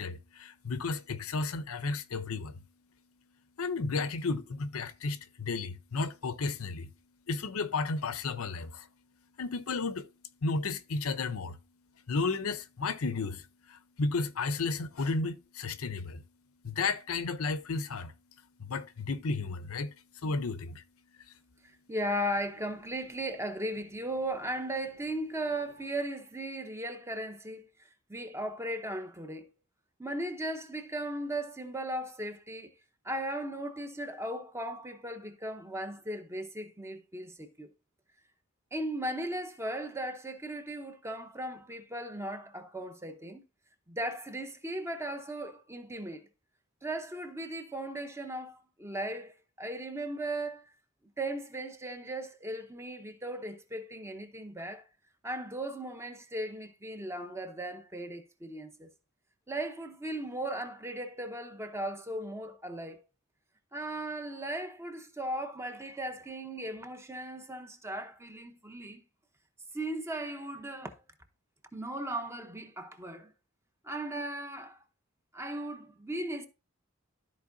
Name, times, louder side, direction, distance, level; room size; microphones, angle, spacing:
voice 1, 0.0-2.6 3.6-6.9 7.3-8.9 9.4-10.1 10.4-11.6 12.1-16.2 16.6-18.1 18.6-19.9 20.2-20.8 21.2-21.3, left 3 dB, 85° left, 0.7 m, -33 dB
voice 2, 21.6-29.5 30.0-32.7 33.0-37.7 38.7-43.4 43.9-46.3 46.8-50.6 51.2-54.9 55.2-58.9 59.5-63.0 63.7-69.0 69.7-70.9 71.7-73.3 73.8-74.8 75.3-76.5, right 1 dB, 10° right, 0.8 m, -37 dB
13.0 x 4.5 x 2.6 m
head